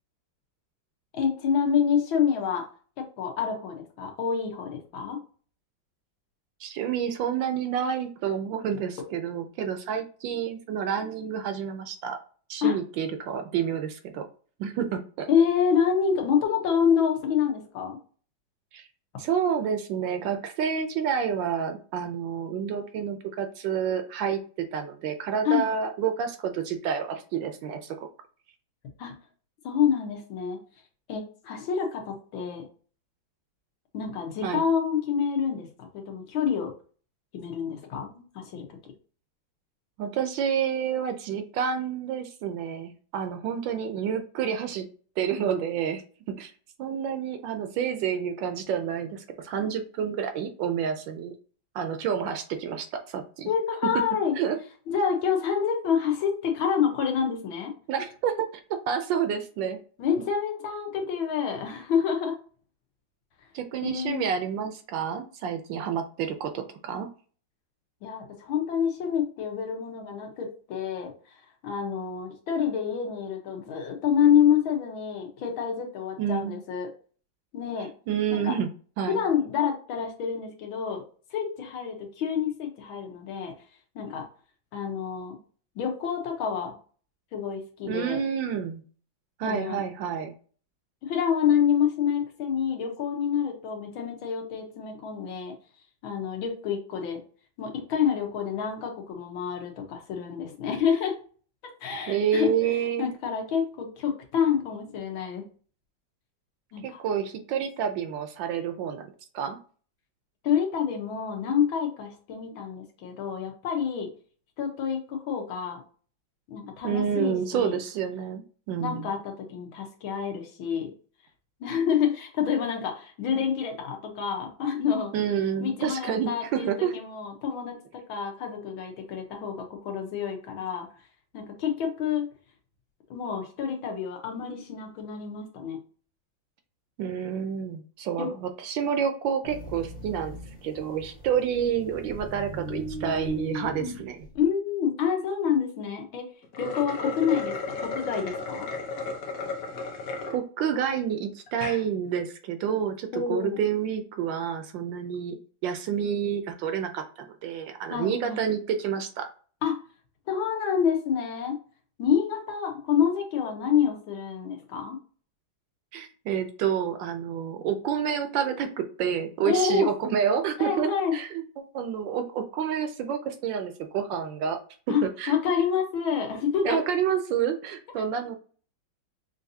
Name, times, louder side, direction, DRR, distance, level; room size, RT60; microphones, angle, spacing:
voice 1, 1.1-2.7 3.0-5.2 12.6-12.7 15.3-18.0 25.4-25.7 29.0-29.1 29.6-30.6 31.1-32.6 33.9-36.7 37.3-38.7 53.5-54.3 54.9-57.7 60.0-62.4 63.9-64.3 68.0-71.1 71.6-76.9 77.5-77.9 78.3-78.6 79.1-81.0 81.3-83.5 83.9-84.3 84.7-85.4 85.8-86.7 87.3-88.2 89.4-89.8 91.0-95.5 96.0-97.2 97.6-101.2 101.8-102.5 103.0-105.4 106.7-107.0 110.4-114.1 114.6-115.8 116.5-117.8 118.8-120.9 121.6-125.1 125.6-130.9 131.3-132.3 133.1-135.8 138.2-138.3 144.3-146.3 146.6-148.7 153.1-153.6 157.9-158.4 159.6-159.8 160.3-161.6 162.0-165.0 169.4-169.9 170.6-171.2 174.9-176.8, left 7 dB, 80° left, 2 dB, 1.7 m, -27 dB
voice 2, 6.6-12.2 12.5-14.2 14.6-15.3 18.7-18.9 19.2-28.0 34.4-34.6 40.0-44.9 45.2-46.0 46.3-46.5 46.8-51.4 51.7-53.5 53.8-53.9 54.4-54.6 57.9-58.5 58.9-59.8 60.1-60.2 63.5-67.1 76.2-76.6 78.1-78.7 79.0-79.2 87.9-88.8 89.4-90.3 102.1-103.1 106.8-109.1 109.3-109.6 116.8-119.1 125.1-126.9 137.0-140.3 140.6-144.3 150.3-155.4 155.6-159.3 165.9-174.6 174.9-175.4 176.6-178.4, right 8 dB, 75° right, 7 dB, 1.2 m, -29 dB
sound 1, 139.4-144.5, right 1 dB, 15° left, 0.3 m, -38 dB
sound 2, 146.4-150.4 150.9-151.0 151.5-151.8, left 3 dB, 55° left, 1.1 m, -33 dB
5.6 x 2.6 x 2.7 m, 0.41 s
omnidirectional pair, 2.2 m